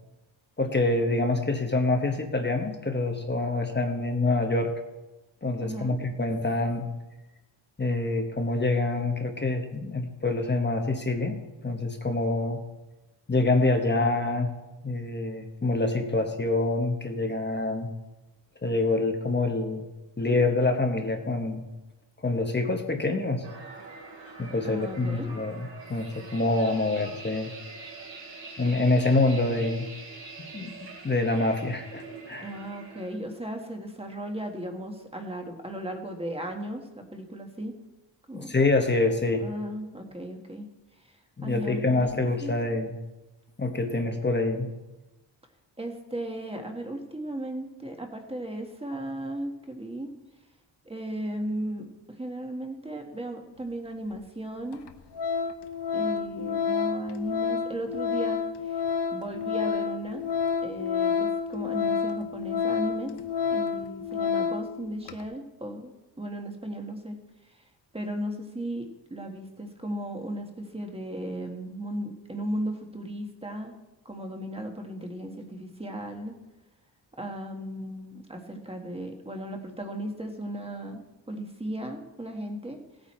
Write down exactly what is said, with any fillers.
Porque digamos que sí son mafias italianas, pero son, están en Nueva York. Entonces como Ujú. que cuentan eh, cómo llegan, creo que el pueblo se llama Sicilia. Entonces cómo llegan de allá, eh, como la situación que llegan, que llegó el, como el líder de la familia con, con los hijos pequeños. Y pues él le Ok. comenzó, comenzó como a moverse en, en ese mundo de, de la mafia. Ah, ok. O sea, se desarrolla, digamos, a, lar- a lo largo de años la película, sí. Como... Sí, así es, sí. Ah, ok, ok. ¿Y a ti qué Allá, más te gusta sí. de, o qué tienes por ahí? Este, a ver, últimamente, aparte de esa que vi, em, generalmente veo también animación y veo animes. El otro día volví a ver una eh, que es como animación japonesa, animes, y se llama Ghost in the Shell, o bueno, en español no sé, pero no sé si la viste, es como una especie de, mun- en un mundo futurista, como dominado por la inteligencia artificial, am, acerca de, bueno, la protagonista es una policía, un agente,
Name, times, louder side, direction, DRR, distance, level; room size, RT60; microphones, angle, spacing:
voice 1, 0.6-4.7 5.4-6.9 7.8-12.6 13.3-14.5 14.8-17.9 18.6-19.9 20.2-21.6 22.2-23.4 24.4-27.5 28.6-29.9 30.4-32.5 38.3-39.4 41.4-43.0 43.6-44.7, left 2 dB, 25° left, 4 dB, 1.0 m, -26 dB
voice 2, 5.6-6.0 24.6-25.3 32.4-37.7 38.3-38.5 39.4-40.7 41.4-42.1 42.4-42.5 45.8-50.1 50.8-54.9 55.9-58.8 59.1-60.3 60.6-63.1 63.5-67.2 67.9-73.7 74.0-76.4 77.2-81.0 81.3-82.8, right 1 dB, 10° right, 3 dB, 1.4 m, -36 dB
sound 1, 23.4-33.1, right 3 dB, 65° right, 3.7 m, -44 dB
Organ, 54.1-54.2 54.7-54.9 55.1-64.7 65.1-65.2, left 6 dB, 60° left, 0.9 m, -29 dB
17.5 x 9.0 x 4.3 m, 1.0 s
wide cardioid pair, 170°, 46 cm